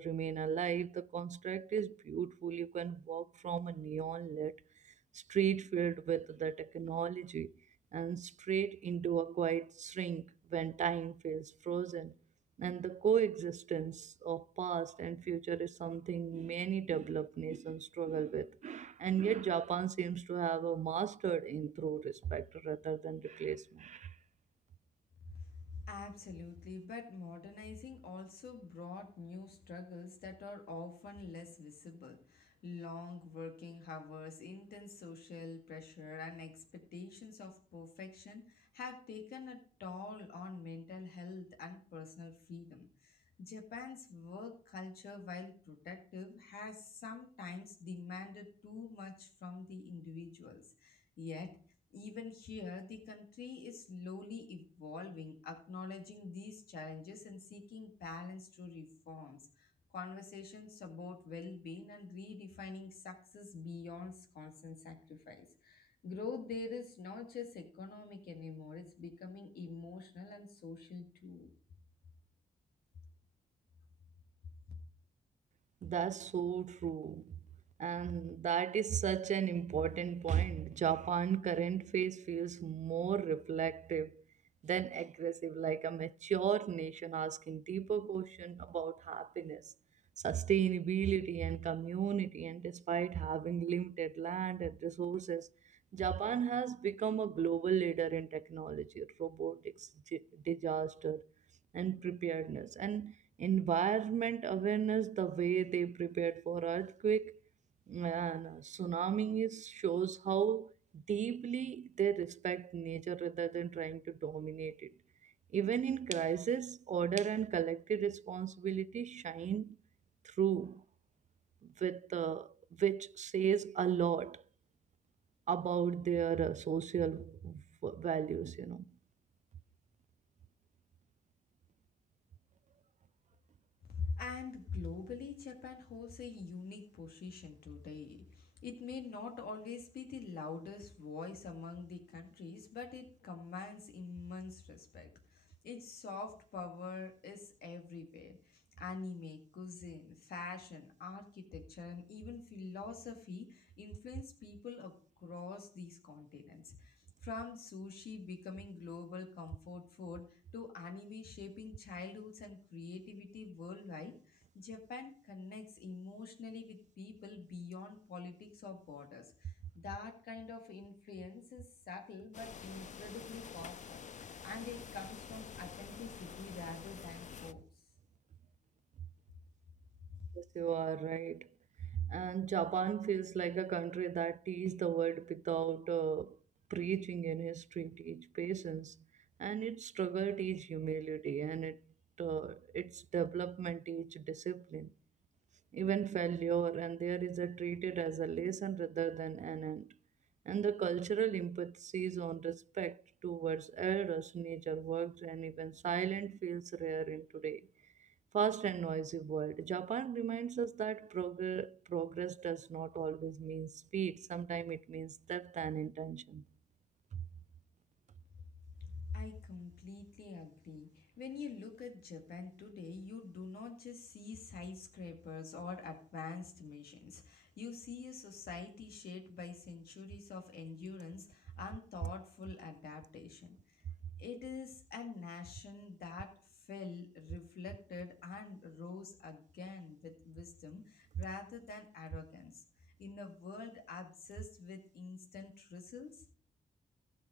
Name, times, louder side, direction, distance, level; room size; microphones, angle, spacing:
voice 1, 0.0-4.5 5.1-7.5 7.9-10.2 10.5-12.1 12.6-24.2 75.8-77.3 77.8-84.2 84.6-89.7 90.2-95.5 95.9-101.2 101.7-107.4 107.9-114.9 115.5-119.8 120.2-120.8 121.8-124.4 125.5-128.8 180.4-181.5 181.9-186.4 186.7-188.9 189.4-191.8 192.2-194.9 195.7-199.9 200.5-207.7 208.3-216.4 217.1-217.2, right 8 dB, 50° right, 0.4 m, -35 dB
voice 2, 25.7-51.5 51.9-71.5 133.9-157.0 157.2-177.6 218.8-233.8 234.2-242.6 243.0-246.3, left 4 dB, 85° left, 2.0 m, -46 dB
sound 1, 172.3-177.5, left 7 dB, 50° left, 0.5 m, -49 dB
14.5 x 5.3 x 4.9 m
cardioid pair, 55°, 16 cm